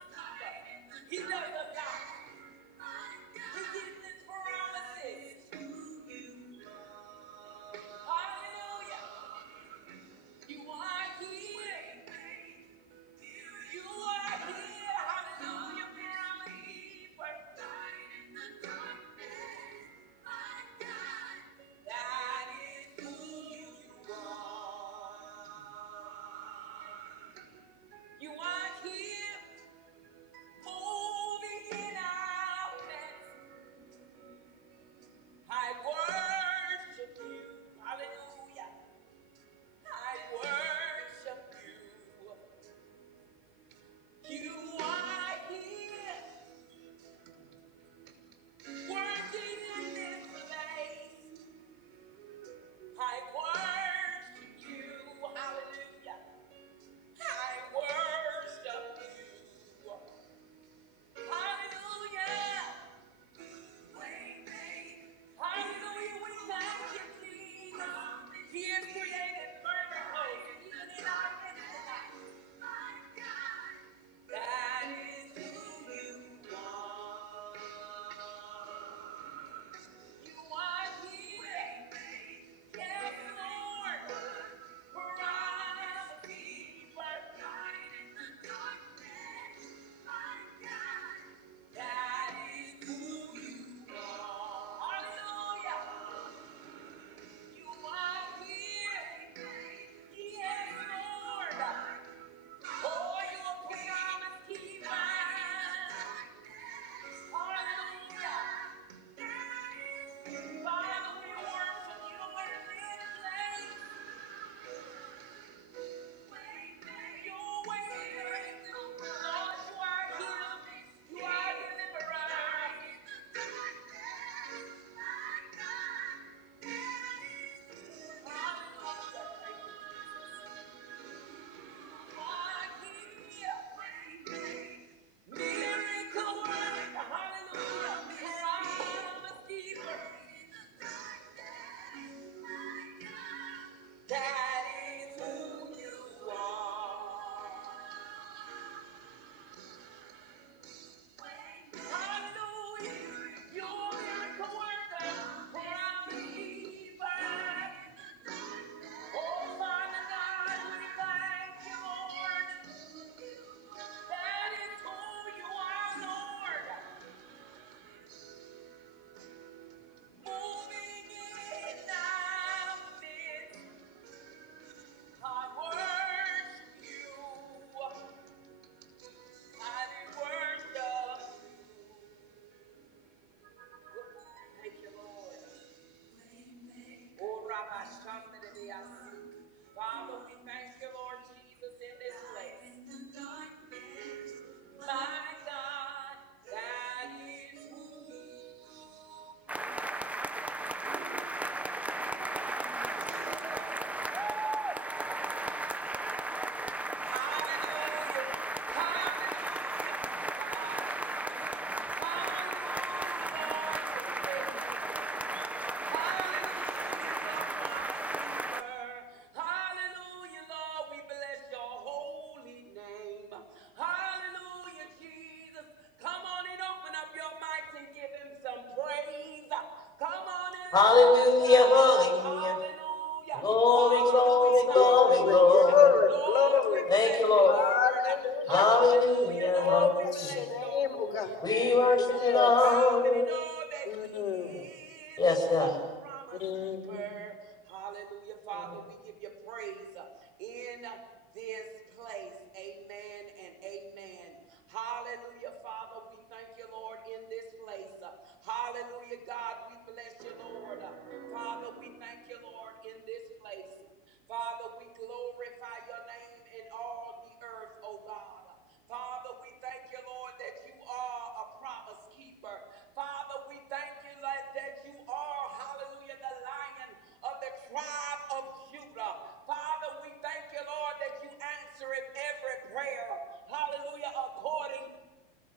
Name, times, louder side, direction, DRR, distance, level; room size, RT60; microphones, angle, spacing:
voice 1, 0.2-0.5 1.1-2.0 2.8-3.1 3.4-3.8 4.3-4.7 5.0-5.1 5.5-6.3 7.7-7.8 8.1-9.0 10.5-11.1 11.5-11.8 13.7-16.4 17.2-17.3 17.7-17.9 18.4-18.9 20.3-20.5 20.8-21.3 21.9-22.4 23.2-23.5 24.1-25.1 25.8-25.9 26.3-26.4 28.2-29.4 30.7-33.0 35.5-36.8 37.9-38.0 39.9-41.0 44.3-45.4 46.0-46.2 48.7-50.2 50.5-50.9 53.0-54.2 55.4-55.6 57.2-58.8 61.2-62.7 64.0-64.2 64.6-64.8 65.4-67.0 67.7-68.2 68.5-69.3 69.6-70.4 70.7-71.3 71.9-72.0 72.6-72.9 73.2-73.7 74.3-75.0 75.4-75.5 75.9-76.1 76.5-78.8 80.5-80.9 81.4-82.0 82.8-84.4 85.0-86.0 87.0-87.7 88.2-88.8 90.1-90.4 90.7-91.0 91.8-93.5 93.9-95.8 96.1-96.3 97.8-99.0 99.4-99.6 100.4-102.0 102.6-104.2 104.8-106.1 107.3-108.7 109.2-109.9 110.3-111.7 112.0-113.6 114.4-114.8 115.8-115.9 117.0-120.5 121.1-122.7 123.1-124.6 125.0-126.1 126.6-127.2 128.3-128.6 128.8-130.4 132.2-132.7 133.4-133.9 134.3-134.5 135.3-140.0 140.8-141.1 142.5-143.6 144.1-145.5 146.3-148.2 148.5-148.7 151.7-156.5 157.0-157.7 158.3-158.6 159.1-162.4 162.9-163.0 163.8-166.8 170.3-170.9 171.3-172.7 173.0-173.4 175.2-176.4 177.8-177.9 179.6-179.9 180.2-181.2 187.2-188.2 188.7-188.8 189.8-190.0 190.5-190.6 191.0-191.1 192.4-192.5 192.8-192.9 193.2-193.5 194.0-194.2 194.9-196.1 196.5-197.1 203.5-203.7 204.2-204.3 207.1-208.2 208.7-209.2 209.8-209.9 210.4-210.8 212.0-213.8 214.2-214.4 214.9-215.0 215.9-217.8 218.5-219.0 219.4-220.8 221.1-222.0 222.9-223.1 223.8-224.6 226.0-227.6 228.4-229.0 229.5-229.6 230.0-233.4 233.7-234.2 234.7-235.6 236.1-238.1 238.5-239.9 240.2-241.2 241.5-242.2 242.6-243.0 243.3-243.8 245.6-245.7 246.1-246.2 246.9-247.3 247.7-248.0 248.5-248.7 249.5-249.7 250.4-250.9 251.4-251.6 252.0-252.2 252.6-253.0 253.6-253.8 254.7-255.2 255.6-255.8 256.7-256.9 257.3-257.4 257.7-257.8 258.5-258.8 259.3-259.5 260.4-260.9 261.3-261.7 262.0-262.1 263.1-263.2 264.3-264.5 265.1-265.3 265.6-266.2 266.7-267.0 267.4-267.6 267.8-268.0 268.9-269.2 270.1-270.5 270.9-271.3 271.6-271.8 272.4-272.6 273.0-273.4 273.7-273.9 274.2-274.7 275.1-275.8 276.2-276.7 277.2-277.3 277.7-278.4 279.0-279.1 279.5-279.9 280.2-281.1 281.4-283.2 283.5-284.8, right 9 dB, 65° right, 8 dB, 5.8 m, -38 dB
sound 1, 199.5-218.6, right 2 dB, 5° right, 1.4 m, -35 dB
voice 2, 230.7-232.5 233.4-235.9 236.9-237.6 238.5-240.3 241.4-243.3 245.2-245.7, left 3 dB, 15° left, 3 dB, 8.0 m, -23 dB
voice 3, 234.8-236.8 237.5-238.7 239.5-241.3 242.0-242.5 243.9-244.6 246.4-247.0 248.5-248.8, left 7 dB, 80° left, 6 dB, 5.4 m, -27 dB
28.5 x 20.5 x 9.7 m, 1.1 s
hypercardioid pair, 115°, 29 cm